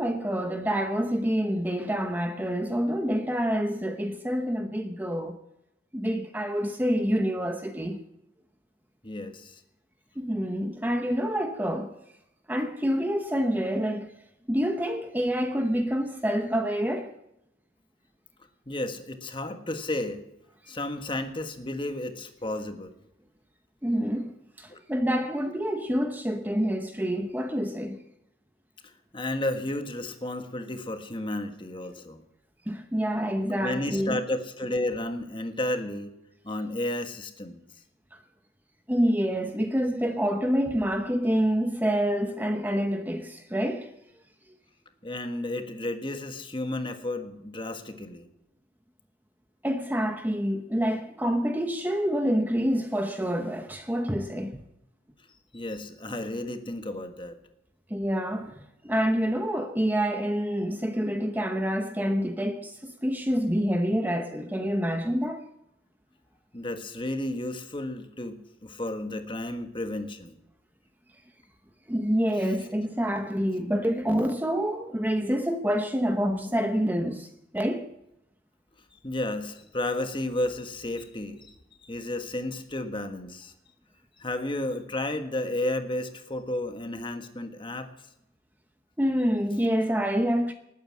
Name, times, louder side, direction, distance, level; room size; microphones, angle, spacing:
voice 1, 0.0-5.4 5.9-8.0 10.2-12.0 12.5-14.1 14.5-17.1 23.8-28.0 32.7-34.2 38.9-43.9 49.6-54.6 57.9-65.5 71.9-77.3 77.5-77.9 89.0-90.5, equal, 10° right, 0.9 m, -27 dB
voice 2, 9.0-9.6 18.7-20.2 20.7-22.9 24.7-24.8 29.1-32.2 33.6-36.1 36.4-37.6 45.0-48.3 55.5-57.4 66.5-70.4 79.0-81.5 81.8-83.5 84.2-87.9, left 1 dB, 25° left, 1.5 m, -32 dB
19.5 x 9.3 x 7.4 m
head